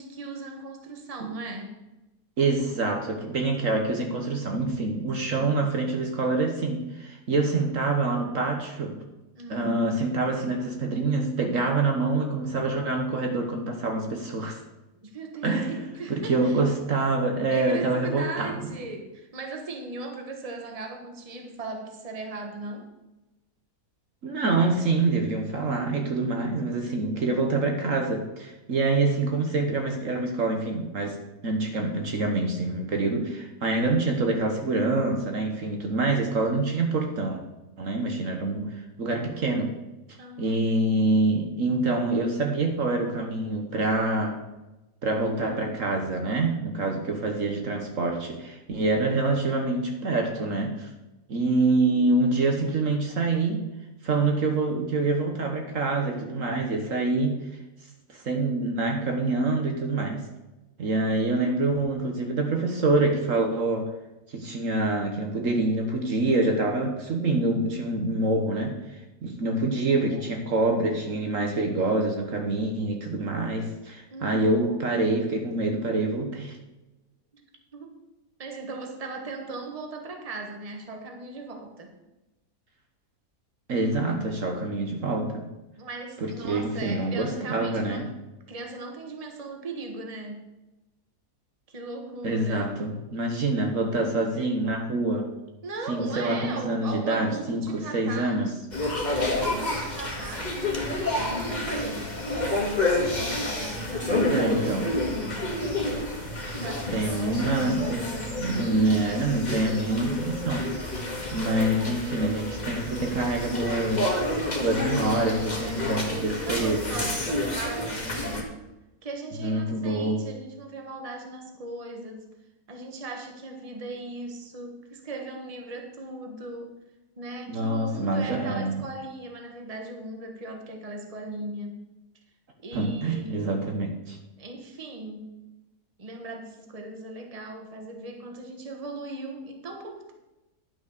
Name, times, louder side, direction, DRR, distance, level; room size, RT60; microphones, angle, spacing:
voice 1, 0.0-1.8 5.3-5.5 9.3-9.9 15.0-16.7 17.5-22.9 29.0-29.1 40.2-40.8 49.7-49.8 53.1-53.2 55.3-55.4 61.9-62.0 66.5-66.7 68.5-68.6 70.1-70.2 74.1-74.8 77.3-77.4 77.7-78.0 78.4-81.9 85.8-88.1 88.5-90.5 91.7-92.7 95.6-98.4 99.2-100.8 101.5-102.1 103.5-104.9 106.6-108.7 111.6-111.9 115.4-115.9 116.3-118.5 119.0-122.3 122.7-126.8 127.2-131.8 132.6-133.6 134.4-135.3 136.0-140.1, right 2 dB, 25° right, 3 dB, 1.4 m, -38 dB
voice 2, 2.4-9.0 9.5-14.6 15.4-15.7 16.1-18.6 24.2-31.2 31.4-37.4 37.8-39.7 40.4-44.4 45.0-50.9 51.3-53.6 54.0-57.3 58.1-60.2 60.8-63.9 64.3-76.6 83.7-85.5 86.2-88.1 92.2-95.3 95.9-98.5 104.1-104.9 106.9-110.7 111.3-114.1 114.6-117.1 119.4-120.2 127.5-128.8 132.7-134.2, right 2 dB, 55° right, 3 dB, 1.5 m, -26 dB
sound 1, 98.7-118.4, left 1 dB, 25° left, 2.0 m, -29 dB
11.0 x 6.2 x 6.6 m, 1.0 s
omnidirectional pair, 1.7 m